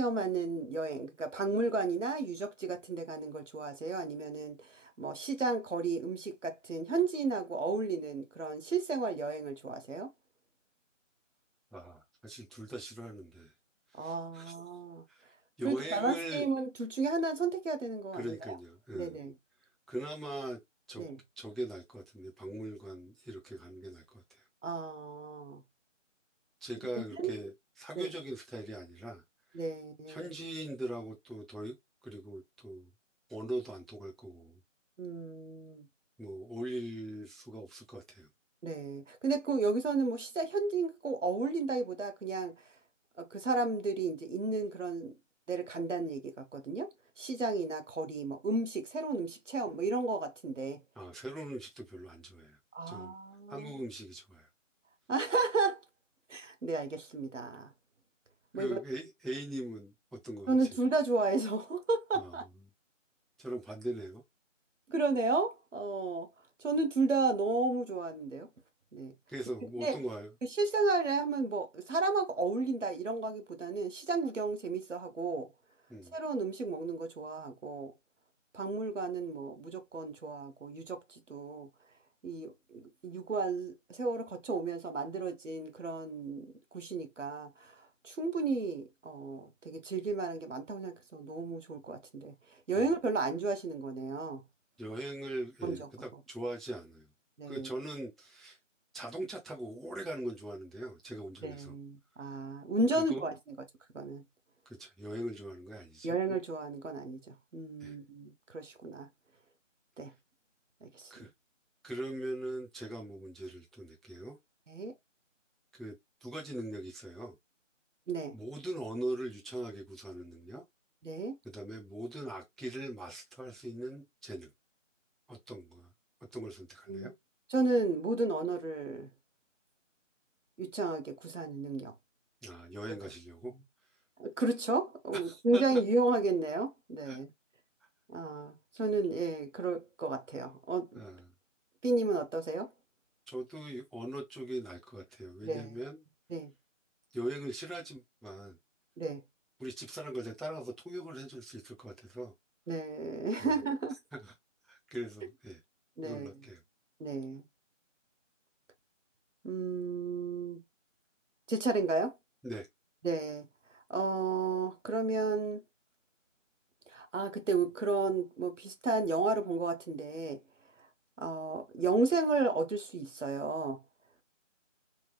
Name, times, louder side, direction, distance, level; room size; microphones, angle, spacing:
voice 1, 0.0-4.6 4.8-10.1 14.0-15.0 15.6-18.3 18.9-19.3 21.0-21.2 24.6-25.6 26.9-27.4 28.0-28.1 29.5-30.3 35.0-35.8 38.6-42.6 43.2-45.1 45.5-46.9 47.2-50.8 52.7-53.7 55.1-55.8 56.3-57.7 58.5-58.8 60.5-62.4 64.9-66.3 66.6-68.5 68.9-69.1 69.8-70.0 70.6-75.5 76.1-77.9 78.5-81.7 82.2-86.5 86.7-87.7 88.0-92.4 92.7-94.4 95.6-95.9 97.4-97.7 101.4-103.3 103.9-104.2 106.0-109.1 110.0-110.1 110.8-111.1 114.7-114.9 118.1-118.4 121.0-121.3 126.9-127.1 127.5-129.1 130.6-131.9 133.4-133.6 134.2-137.3 138.1-141.0 141.8-142.7 145.4-145.7 146.3-146.5 149.0-149.2 152.7-153.9 156.0-156.3 157.0-157.4 159.4-160.6 161.5-162.1 163.0-163.4 163.9-165.6 166.9-170.4 171.2-173.8, right 3 dB, 70° right, 0.8 m, -33 dB
voice 2, 11.7-13.5 14.0-14.5 15.1-16.4 18.1-19.2 19.9-20.6 20.9-21.1 21.4-24.5 26.6-29.2 29.5-29.6 30.1-31.7 32.0-32.9 33.3-34.6 36.2-38.3 51.0-52.6 52.9-53.1 53.5-54.5 58.5-60.7 62.1-62.4 63.4-64.2 69.3-70.3 75.9-76.2 92.8-92.9 94.8-97.1 97.5-98.6 98.9-101.8 102.9-103.2 104.7-106.2 107.8-108.0 111.1-111.3 111.8-114.4 115.7-116.0 116.2-117.4 118.3-120.6 121.4-124.5 125.3-125.9 126.3-127.1 132.4-133.5 135.2-135.6 137.0-137.2 141.0-141.2 143.3-146.0 147.1-148.6 149.6-152.3 153.4-153.5 154.1-154.3 154.7-155.6 156.0-156.6 162.4-162.7, right 1 dB, ahead, 0.4 m, -41 dB
2.9 x 2.1 x 3.1 m
figure-of-eight pair, 175°, 38 cm